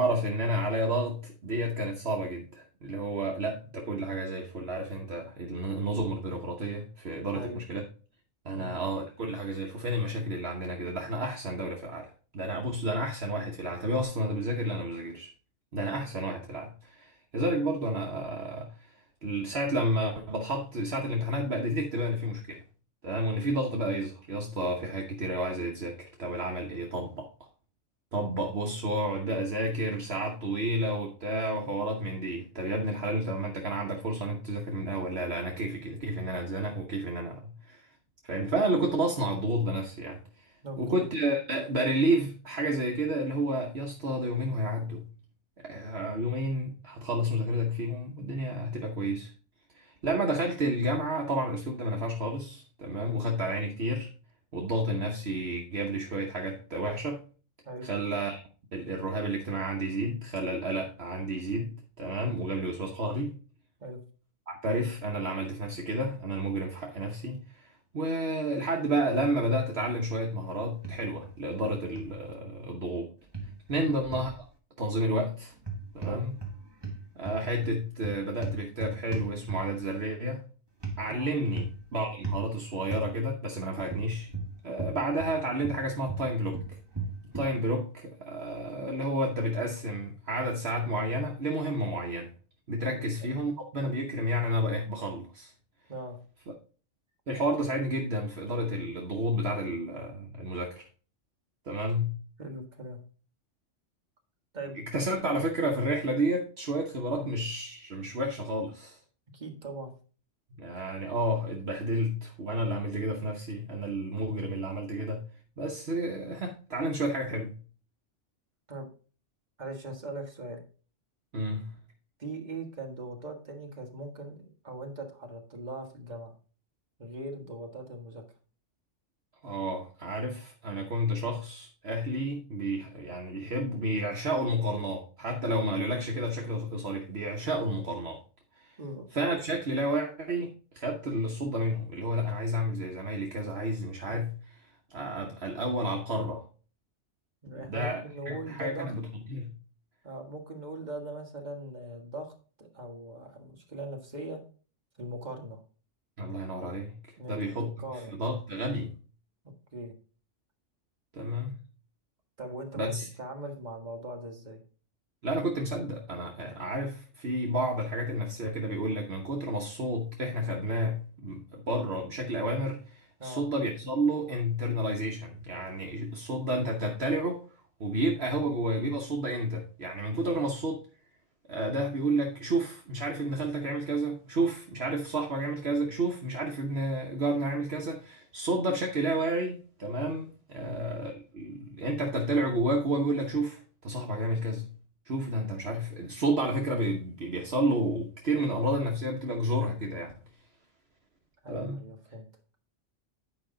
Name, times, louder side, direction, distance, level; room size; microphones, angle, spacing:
voice 1, 0.0-7.8 8.4-15.3 15.7-18.9 19.2-22.6 23.0-27.3 28.1-37.8 38.2-40.5 40.8-45.1 45.6-49.3 49.7-54.1 54.5-57.2 57.8-58.4 58.7-63.4 64.5-73.1 73.7-74.4 74.8-75.5 75.9-76.3 77.2-80.4 81.0-84.3 84.6-86.6 87.3-92.3 92.7-95.5 97.3-100.8 101.7-102.2 104.9-109.0 110.5-115.3 115.6-117.6 121.3-121.8 129.4-138.2 138.6-138.8 139.1-146.4 147.5-149.6 156.2-157.0 157.3-159.0 161.1-161.6 162.7-163.1 165.2-177.4 177.8-180.8 181.5-194.7 195.1-200.1 201.5-201.8, right 1 dB, 60° right, 1.3 m, -31 dB
voice 2, 7.2-7.6 8.5-8.8 16.1-16.2 40.6-41.1 57.6-57.9 63.8-64.0 73.7-73.9 76.0-76.3 81.2-81.3 92.8-93.4 95.9-96.2 102.4-103.0 104.5-104.8 107.1-107.3 109.3-109.9 118.7-118.9 119.6-120.6 122.2-126.3 127.0-128.2 138.8-139.1 147.4-148.9 150.0-152.3 152.6-154.4 155.0-155.6 157.2-157.5 157.8-158.2 159.4-159.9 162.4-164.6 173.2-173.5 180.1-180.4 190.6-190.9 201.4-202.3, right 1 dB, 35° right, 1.6 m, -40 dB
sound 1, 70.8-71.3 71.6-72.1 73.3-74.4 75.6-76.6 76.8-79.9 80.8-81.0 81.6-81.9 82.2-82.5 82.9-83.1 83.9-85.4 85.6-87.6, right 4 dB, 20° right, 1.3 m, -36 dB
9.4 x 5.2 x 3.8 m
omnidirectional pair, 1.3 m